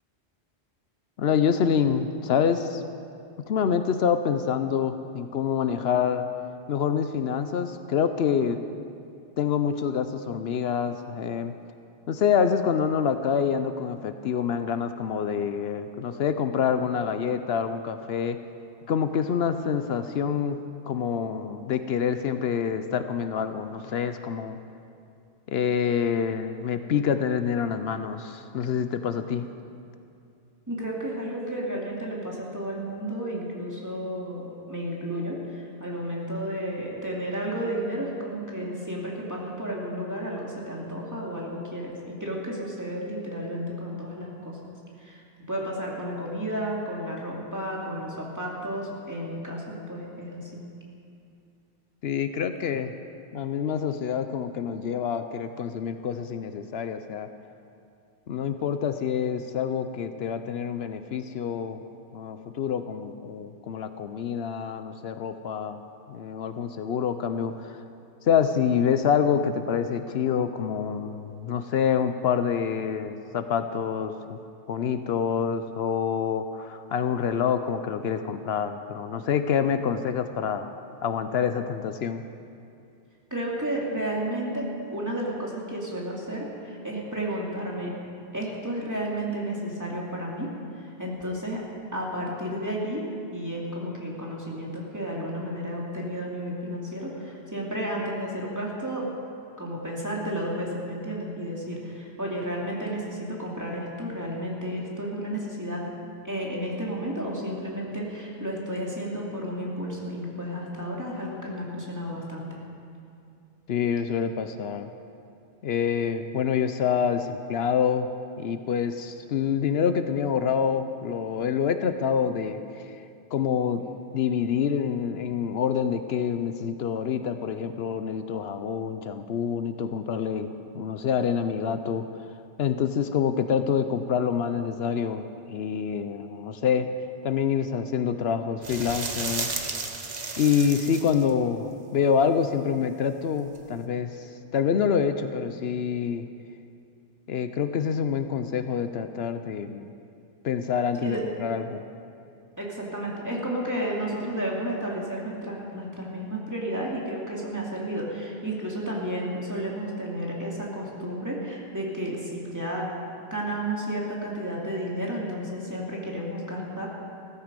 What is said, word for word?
Hola Jocelyn, ¿sabes? Últimamente he estado pensando en cómo manejar mejor mis finanzas. Creo que tengo muchos gastos hormigas. Eh, no sé, a veces cuando ando en la calle y ando con efectivo me dan ganas como de, no sé, comprar alguna galleta, algún café. Como que es una sensación como de querer siempre estar comiendo algo. No sé, es como eh, me pica tener dinero en las manos. No sé si te pasa a ti. Creo que es algo que realmente le pasa a todo el mundo, incluso me incluyo. Al momento de tener algo de dinero, es como que siempre que pasas por algún lugar algo se te antoja o algo quieres. Y creo que sucede literalmente con todas las cosas. Puede pasar con la comida, con la ropa, con los zapatos. En mi caso, pues es así. Sí, creo que la misma sociedad como que nos lleva a querer consumir cosas innecesarias, o sea, no importa si es algo que te va a tener un beneficio a futuro, como, como la comida, no sé, ropa, eh, o algún seguro, cambio. O sea, si ves algo que te parece chido, como, no sé, un par de zapatos bonitos o algún reloj, como que lo quieres comprar, pero no sé qué me aconsejas para aguantar esa tentación. Creo que realmente una de las cosas que suelo hacer es preguntarme, ¿esto es realmente necesario para mí? Entonces, a partir de allí, y es como que conocimientos que de alguna manera he obtenido a nivel financiero, siempre antes de hacer un gasto, como pensártelo dos veces, ¿me entiendes? Y decir, oye, ¿realmente necesito comprar esto? ¿Realmente esto es una necesidad eh, en este momento o simplemente lo estoy haciendo por un impulso? Y pues hasta ahora es algo que me ha funcionado bastante. Sí, me suele pasar. Eh, bueno, yo estaba desempleado y pues el dinero que tenía ahorrado lo, lo he tratado de como dividir en, en orden de qué necesito ahorita. Por ejemplo, necesito jabón, champú, necesito comprarle, no sé, arena a mi gato. Entonces como que trato de comprar lo más necesario y no sé, también ir haciendo trabajos freelancer. Y sí, cuando veo algo siempre me trato, tal vez, tal vez no lo he hecho, pero sí, eh, creo que ese es un buen consejo de tratar de pensar Sí, antes de de- comprar algo. exactamente. Es como que nosotros debemos establecer nuestra- nuestras mismas prioridades y creo que eso me ha servido. Incluso también solemos tener esa costumbre de que si ya ganamos cierta cantidad de dinero, entonces siempre queremos gastar.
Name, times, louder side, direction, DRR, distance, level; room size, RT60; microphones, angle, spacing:
voice 1, 1.2-2.8 3.5-6.3 6.7-8.6 9.4-11.5 12.1-18.4 18.9-20.6 20.9-24.6 25.5-29.5 52.0-52.9 53.3-57.3 58.3-61.8 62.1-65.8 66.1-67.8 68.2-74.4 74.7-80.7 81.0-82.2 113.7-114.9 115.6-118.1 118.4-122.6 123.3-123.8 124.1-130.5 130.7-132.0 132.6-136.9 137.2-139.5 140.4-146.2 147.3-149.9 150.4-151.8, left 7 dB, 75° left, 9 dB, 0.9 m, -26 dB
voice 2, 30.7-45.2 45.5-50.6 83.3-88.0 88.3-90.5 90.8-91.6 91.9-99.1 99.6-112.6 151.0-151.2 152.6-162.9 163.3-166.9, right 1 dB, 15° right, -4 dB, 2.6 m, -32 dB
sound 1, 138.6-141.3 143.6-143.7, right 3 dB, 45° right, 1.1 m, -33 dB
16.0 x 14.0 x 5.2 m, 2.5 s
omnidirectional pair, 1.1 m